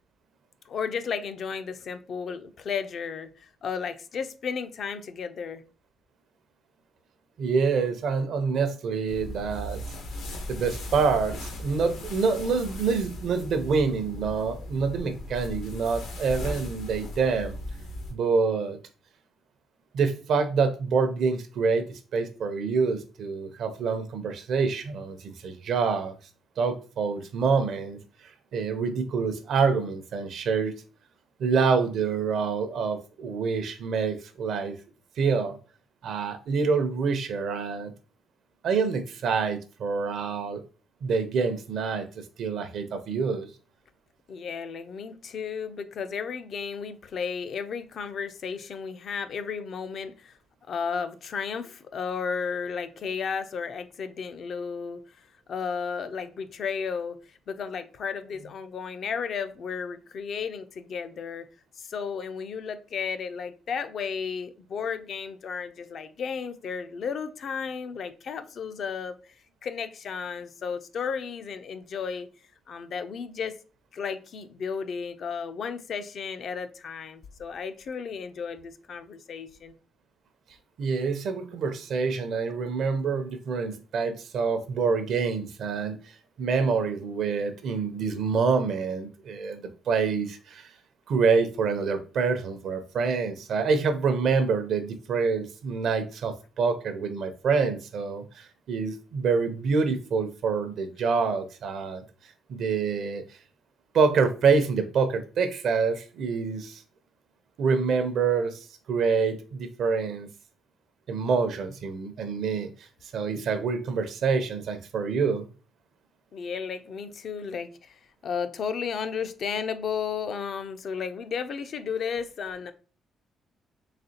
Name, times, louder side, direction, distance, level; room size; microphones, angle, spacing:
voice 1, 0.7-5.6 44.3-50.3 50.7-55.0 55.5-57.2 57.5-61.5 61.8-69.2 69.6-72.3 72.7-73.5 73.9-79.7 116.3-122.7, left 6 dB, 60° left, 0.4 m, -33 dB
voice 2, 7.4-9.8 10.5-17.6 18.1-18.8 19.9-21.8 22.1-26.1 26.6-28.0 28.5-30.7 31.4-34.8 35.2-35.6 36.0-37.9 38.6-40.6 41.0-42.1 42.4-43.5 80.8-86.0 86.4-90.7 91.1-102.0 102.5-103.2 103.9-106.8 107.6-110.3 111.1-112.7 113.1-115.5, right 5 dB, 70° right, 0.6 m, -26 dB
sound 1, 9.1-18.1, left 1 dB, 85° left, 0.9 m, -37 dB
4.0 x 3.1 x 2.7 m
cardioid pair, 90°, 0 cm